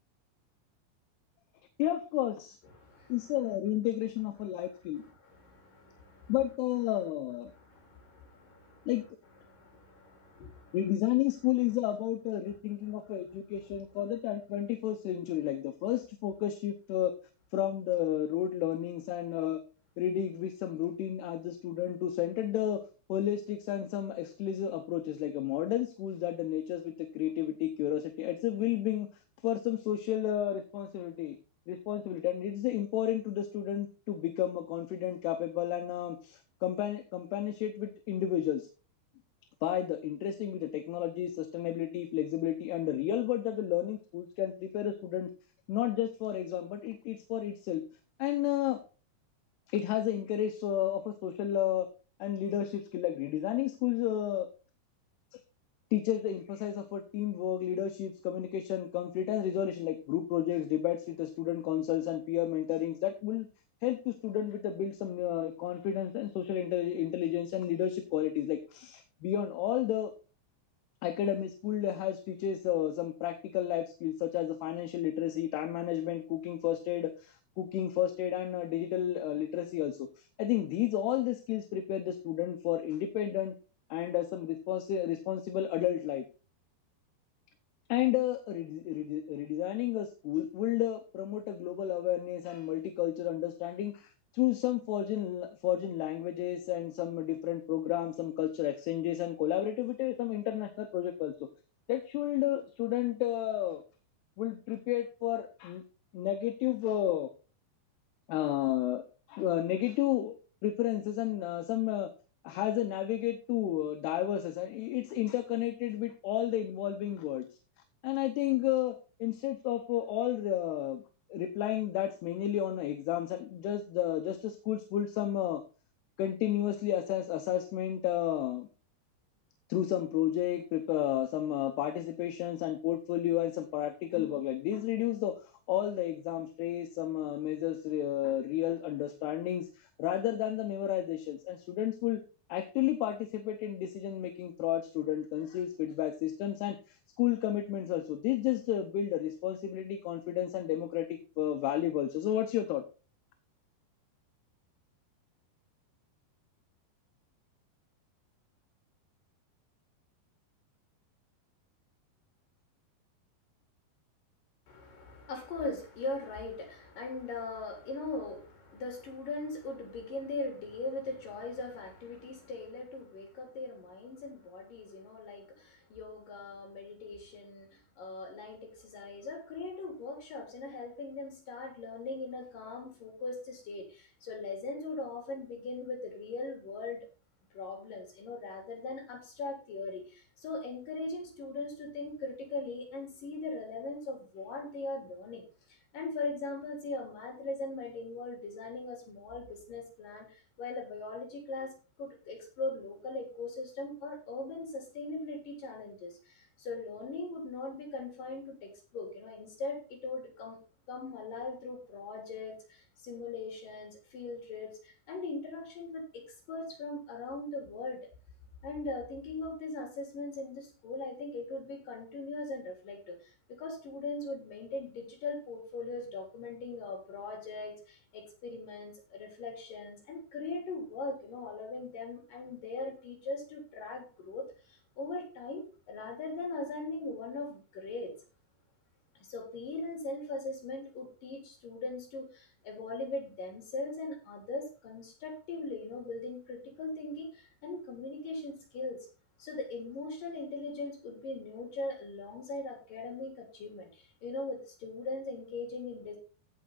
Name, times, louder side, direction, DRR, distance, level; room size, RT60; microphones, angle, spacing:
voice 1, 1.8-2.6 3.1-5.0 6.3-7.5 8.9-9.0 10.7-17.1 17.5-19.6 20.0-22.8 23.1-29.1 29.4-31.4 31.7-38.7 39.6-45.3 45.7-47.8 48.2-48.8 49.7-51.9 52.2-54.5 55.3-55.4 55.9-63.5 63.8-70.1 71.0-83.5 83.9-86.2 87.9-101.5 101.9-103.8 104.4-105.8 106.1-107.3 108.3-109.0 109.3-110.4 110.6-112.1 112.4-117.5 118.0-121.0 121.3-125.6 126.2-128.7 129.7-142.2 142.5-152.8, left 12 dB, 75° left, 8 dB, 2.8 m, -32 dB
voice 2, 2.8-3.2 4.6-4.7 5.0-6.3 7.5-8.9 9.5-10.8 13.0-13.1 164.7-187.1 187.5-195.4 195.7-201.7 202.0-210.6 210.9-218.1 218.6-238.1 239.1-249.1 249.4-256.2, left 3 dB, 50° left, 2 dB, 5.0 m, -40 dB
16.0 x 5.7 x 4.0 m, 0.35 s
omnidirectional pair, 5.0 m